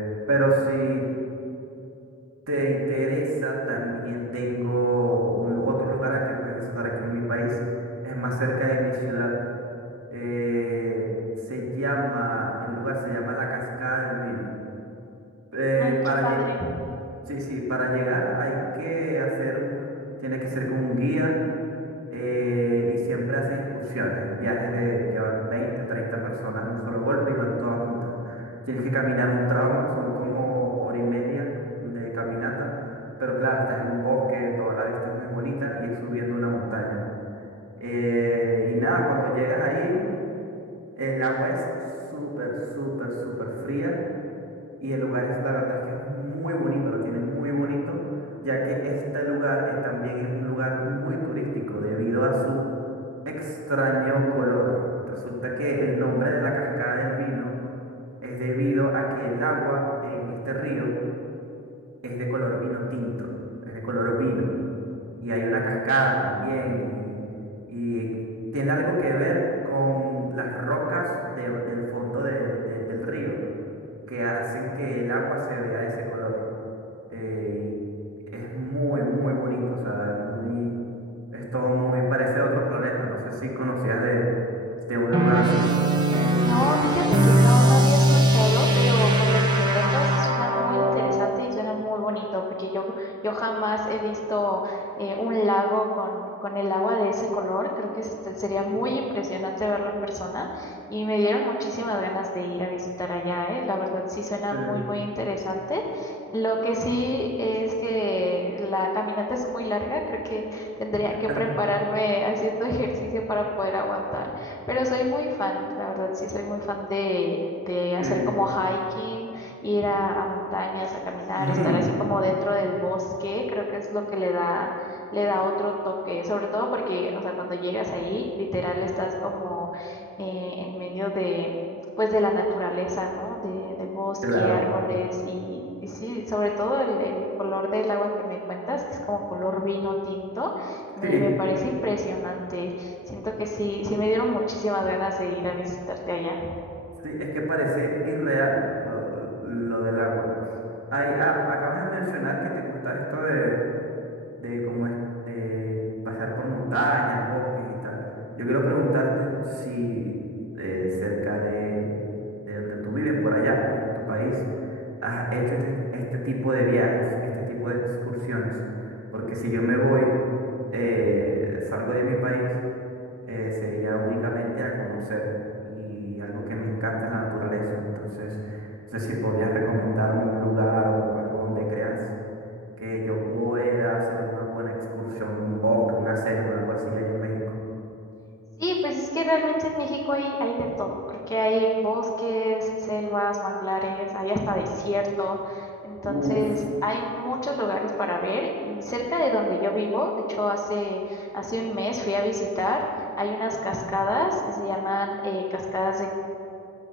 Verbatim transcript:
Pero si te interesa, también tengo un- otro lugar a que puedes visitar aquí en mi país. Es más cerca de mi ciudad. Eh, se llama, el lugar se llama La Cascada del Huila. Eh, Ay, qué para, lle- padre. sí, sí, para llegar hay que hacer un, tiene que ser con un guía, eh, y siempre hacen excursiones, viajes de que van veinte, treinta personas de un solo golpe y van todas juntas. Tienes que caminar un tramo, son como hora y media de caminata, pero claro, estás en un bosque, toda la vista es muy bonita y es subiendo una montaña. Eh, y nada, cuando llegas ahí, el agua es súper, súper, súper fría y el lugar es, la verdad es que es muy bonito, lo tiene muy bonito, ya que este lugar eh, también es un lugar muy turístico debido a su extraño color. Resulta que el nombre de la cascada del vino es debido a que el agua en este río es de color vino tinto, es de color vino. Y hay una cascada también y, y tiene algo que ver con las rocas de- del fondo de- de- del río que hacen que el agua se vea de ese color. Eh, es muy, muy bonito, o sea, muy, es todo muy parece otro planeta. No sé si conocías de, de un lugar así. No, fíjate que no, no había escuchado, pero por lo que me cuentas suena muy interesante y suena muy bonito, porque yo, yo jamás he visto eh, un lago con, con el agua de ese color. Creo que este sería muy impresionante verlo en persona y me dieron muchísimas ganas de ir a visitar allá, ¿eh? La verdad sí suena muy, muy Sí. interesante. Lo que sí es que la caminata es muy larga, creo que tendría que prepararme haciendo ejercicio para poder aguantar. Pero soy muy fan, la verdad, sí soy muy fan de, de hacer como Sí. hiking, ir a, a montañas, a caminar, estar así como dentro del bosque. Creo que es lo que le da, le da otro toque, sobre todo porque, o sea, cuando llegas ahí, literal estás como eh, en medio de, pues de la naturaleza, ¿no? De, de bosque, Claro. árboles y, y sí, sobre todo el, el color del agua que me cuentas, que es como color vino tinto, me, me Sí. parece impresionante. Siento que sí, sí me dieron muchísimas ganas de ir a visitarte allá. Sí, es que parece irreal lo, lo del agua. Ay, ah, acabas de mencionar que te gusta esto de, de cómo es de pasar por montañas, bosques y tal. Yo quiero preguntarte si eh, cerca de, de donde tú vives, por allá, pues en tu país, has hecho este, este tipo de viajes, este tipo de excursiones. Porque si yo me voy, eh, salgo de mi país, eh, sería únicamente a conocer y algo que me encanta es la naturaleza. Entonces, no sé si podrías recomendarme un lugar o algo donde creas que yo pueda hacer una buena excursión, un bosque, una selva, algo así allá en México. Sí, pues es que realmente en México hay, hay de todo. Creo que hay bosques, selvas, manglares, hay hasta desierto. Entonces, Uf, hay muchos lugares para ver. Y cerca de donde yo vivo, de hecho, hace, hace un mes fui a visitar, hay unas cascadas que se llaman eh, cascadas de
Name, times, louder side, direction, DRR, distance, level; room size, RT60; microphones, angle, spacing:
voice 1, 0.3-1.0 2.5-7.6 8.0-9.3 10.1-11.1 11.5-14.5 15.5-16.4 17.3-19.9 20.2-21.4 22.1-31.5 31.8-37.0 37.8-40.1 41.0-41.6 42.1-44.0 44.8-48.0 48.4-52.6 53.3-54.8 55.1-57.5 58.2-60.9 62.0-63.3 63.7-64.5 65.2-67.2 67.7-68.1 68.5-73.4 74.1-76.4 77.1-77.7 78.3-80.7 81.3-84.3 84.9-85.6 104.5-104.7 111.3-111.4 118.0-118.4 121.4-121.9 134.2-134.6 141.0-141.3 147.0-150.5 150.9-153.5 154.4-154.9 155.2-155.8 156.0-158.0 158.4-160.1 160.5-162.1 162.5-164.4 164.7-167.0 167.3-167.8 168.0-168.5 168.8-170.1 170.7-172.5 173.3-175.3 175.6-182.0 182.8-187.6 196.0-196.4, right 1 dB, 75° right, -2 dB, 2.4 m, -26 dB
voice 2, 16.2-16.8 86.4-117.4 117.7-131.5 132.0-146.6 188.6-191.0 191.3-202.9 203.2-206.1, left 1 dB, 15° left, 1 dB, 1.0 m, -27 dB
sound 1, 85.1-91.3, equal, 20° right, 1.1 m, -20 dB
16.0 x 6.6 x 6.9 m, 2.8 s
head